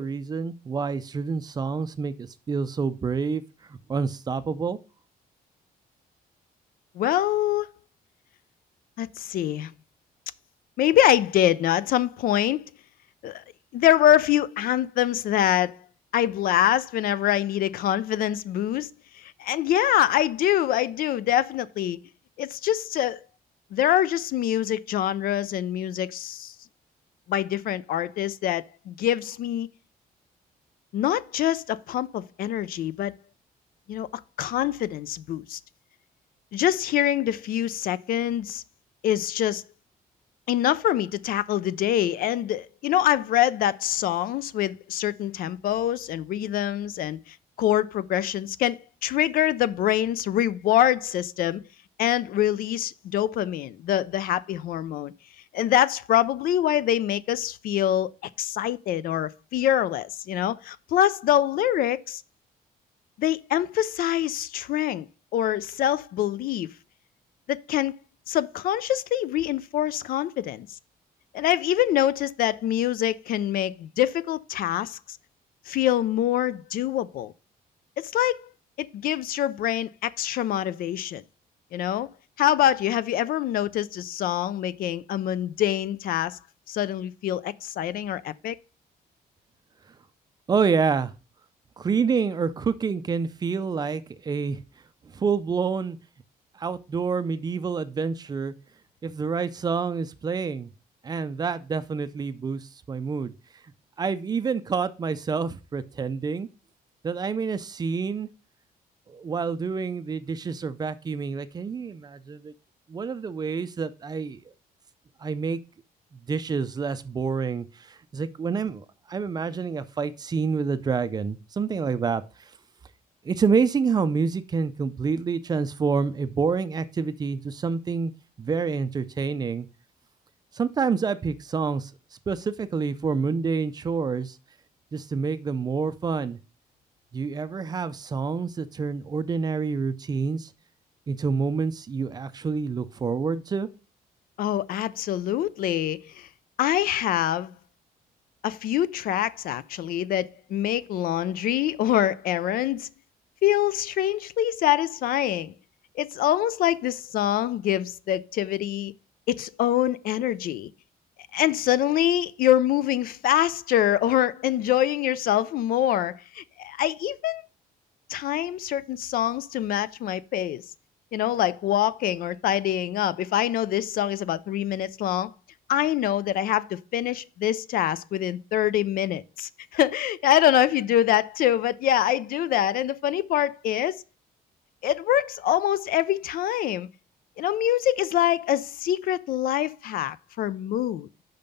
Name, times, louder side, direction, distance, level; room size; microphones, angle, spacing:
voice 1, 0.0-4.8 90.5-91.1 91.8-94.6 95.0-96.0 96.5-98.5 99.0-100.7 101.0-103.3 104.0-106.5 107.0-108.3 109.1-112.5 112.9-114.4 115.2-115.6 116.1-122.5 123.2-128.1 128.4-129.7 130.5-131.9 132.3-134.4 134.9-136.4 137.1-140.5 141.1-143.7, right 5 dB, 25° right, 0.4 m, -27 dB
voice 2, 7.0-7.7 9.0-9.7 10.8-12.6 13.2-13.4 13.7-15.8 16.1-18.9 19.2-22.0 22.4-23.2 23.7-26.5 27.3-29.7 30.9-33.1 33.9-34.1 34.4-35.6 36.5-38.6 39.0-39.6 40.5-51.6 52.0-55.1 55.5-58.1 58.4-62.2 63.2-65.1 65.3-66.7 67.5-67.9 68.3-70.7 71.3-75.0 75.7-77.3 78.0-78.4 78.8-81.2 81.7-82.1 82.4-86.4 86.7-88.6 144.4-146.3 146.6-147.6 148.4-152.9 153.4-155.5 156.0-158.9 159.3-160.7 161.3-167.4 168.1-170.6 171.1-175.3 175.7-184.0 184.8-186.9 187.4-191.1, left 12 dB, 65° left, 0.4 m, -24 dB
5.6 x 5.3 x 5.3 m
cardioid pair, 170°, 16 cm